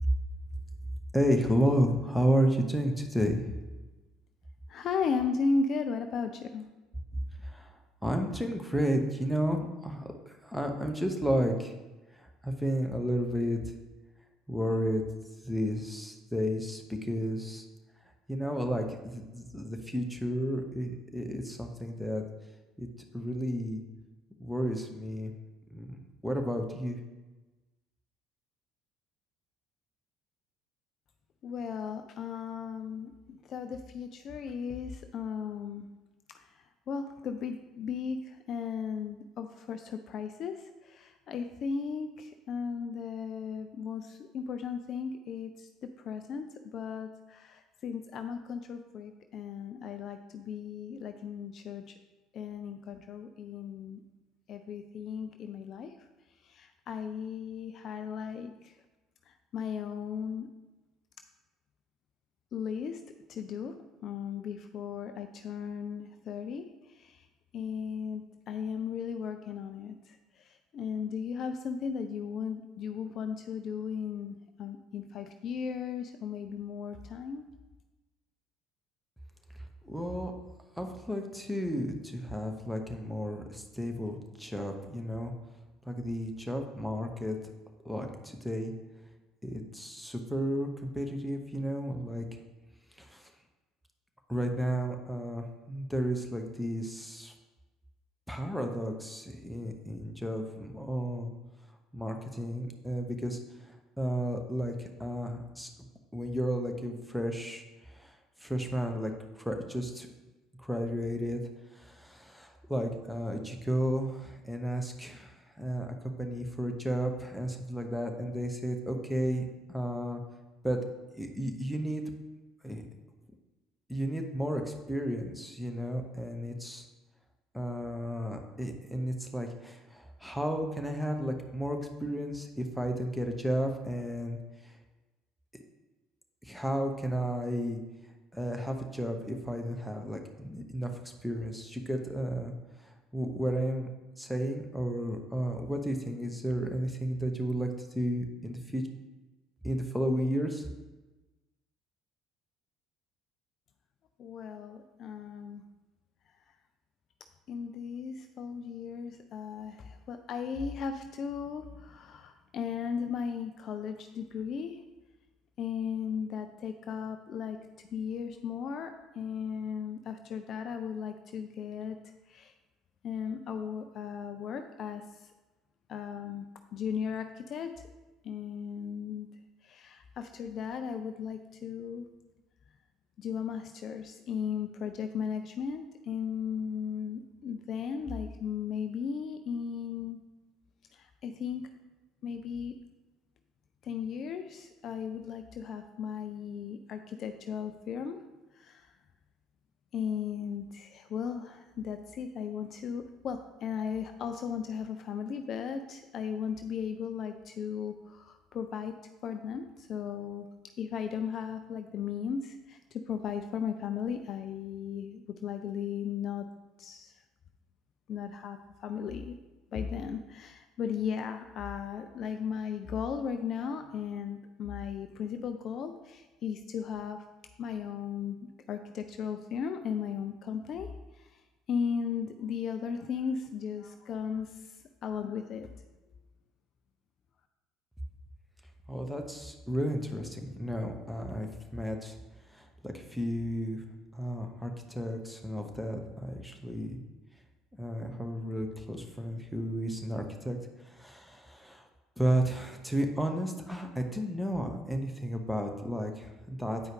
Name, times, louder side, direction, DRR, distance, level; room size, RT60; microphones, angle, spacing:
voice 1, 1.1-3.4 7.4-7.7 8.0-11.7 12.2-13.6 14.5-15.0 15.4-17.6 18.3-22.2 22.8-22.9 23.1-23.8 24.4-25.3 25.7-27.0 79.8-80.3 80.8-85.3 85.8-87.4 87.8-88.7 89.4-92.2 93.0-93.2 94.3-97.3 98.3-101.3 101.9-103.4 104.0-105.7 106.1-107.6 107.9-108.1 108.4-110.1 110.6-111.4 111.7-120.2 120.6-120.8 121.1-122.0 122.6-122.8 123.9-126.8 127.5-134.4 136.5-137.8 138.3-140.9 141.2-142.5 143.1-143.9 144.2-148.8 149.6-150.7 238.9-242.1 242.5-243.8 244.1-247.0 247.8-250.6 250.9-251.9 252.2-256.8, equal, ahead, 4 dB, 1.0 m, -32 dB
voice 2, 4.7-6.7 31.4-35.9 36.4-52.0 52.3-54.0 54.5-55.9 56.4-58.7 59.3-60.5 62.5-63.0 63.3-67.3 67.5-77.4 154.2-155.6 157.5-164.8 165.6-172.5 173.0-175.2 175.9-176.5 176.7-177.7 178.2-179.3 179.6-182.1 183.2-190.2 190.9-191.7 192.2-192.7 193.8-198.2 198.5-198.9 199.9-209.0 209.2-210.5 210.8-216.5 216.8-217.2 218.1-219.3 219.7-227.2 227.6-230.9 231.2-231.4 231.7-234.8 235.0-235.7, left 6 dB, 50° left, 7 dB, 0.4 m, -36 dB
9.1 x 4.7 x 3.2 m, 1.1 s
figure-of-eight pair, 60°, 0 cm